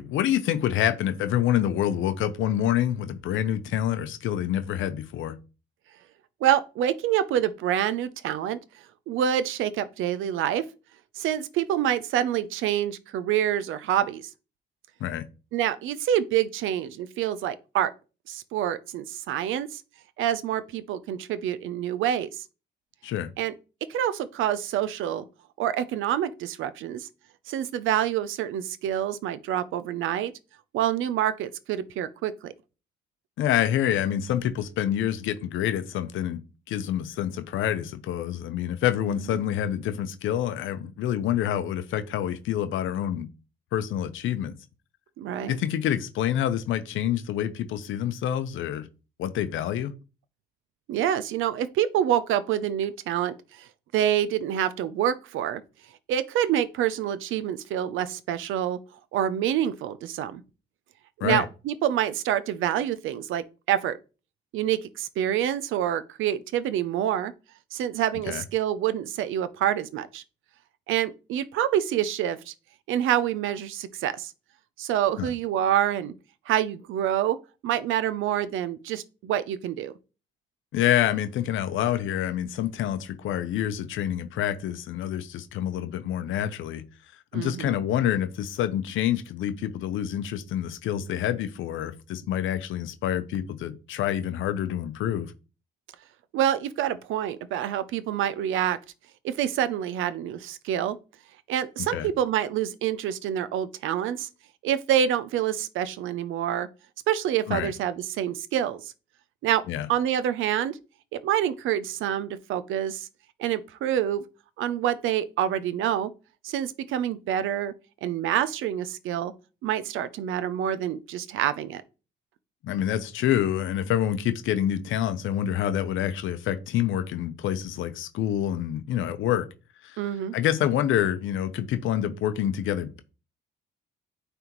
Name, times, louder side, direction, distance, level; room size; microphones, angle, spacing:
voice 1, 0.0-5.4 15.0-15.2 23.0-23.3 33.4-36.4 36.7-43.3 43.7-44.5 45.5-48.9 49.2-49.9 61.2-61.5 68.3-68.4 75.2-75.3 80.7-86.8 87.3-95.3 101.8-102.1 107.5-107.7 109.7-109.9 122.6-129.5 129.8-130.0 130.3-133.0, left 11 dB, 80° left, 0.7 m, -27 dB
voice 2, 6.4-8.6 9.1-10.6 11.2-14.3 15.5-17.9 18.3-19.8 20.2-22.4 23.4-23.5 23.9-25.3 25.6-27.1 27.5-30.3 30.7-32.5 39.1-39.2 45.2-45.6 50.9-53.7 53.9-55.6 56.1-58.8 59.1-60.4 61.2-64.0 64.5-67.3 67.7-70.2 70.9-72.5 72.9-74.3 74.8-76.1 76.5-77.4 77.6-79.9 87.3-87.7 96.3-98.8 99.2-101.0 101.5-104.3 104.6-106.7 107.1-108.9 109.4-109.6 109.9-110.8 111.1-113.1 113.4-114.2 114.6-116.1 116.4-117.7 118.0-119.3 119.6-121.8 130.0-130.3, right 10 dB, 85° right, 0.5 m, -27 dB
9.3 x 3.5 x 3.0 m
cardioid pair, 90°, 20 cm